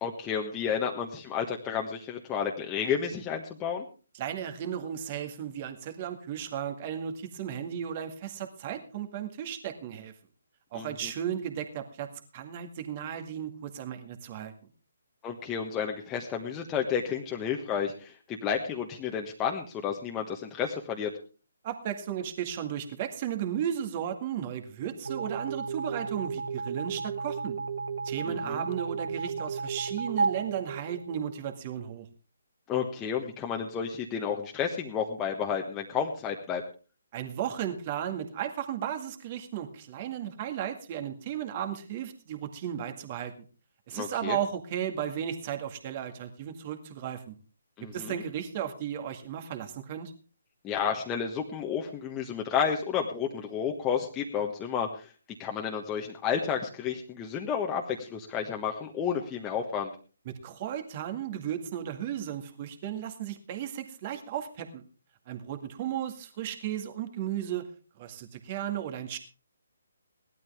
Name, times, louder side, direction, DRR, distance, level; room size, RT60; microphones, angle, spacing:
voice 1, 0.0-3.8 10.7-11.1 15.2-21.1 28.3-28.7 32.7-36.6 43.9-44.4 47.8-48.2 50.6-55.1 55.4-59.9, left 7 dB, 15° left, 1 dB, 1.3 m, -31 dB
voice 2, 4.1-10.1 10.7-14.5 21.6-27.6 28.0-32.1 37.1-43.5 43.9-47.4 47.8-50.1 60.3-64.8 65.3-67.7 68.0-69.2, right 10 dB, 35° right, 7 dB, 2.0 m, -35 dB
sound 1, 25.0-31.5, right 4 dB, 65° right, 1.3 m, -33 dB
18.0 x 12.0 x 3.6 m, 0.36 s
figure-of-eight pair, 140°, 0 cm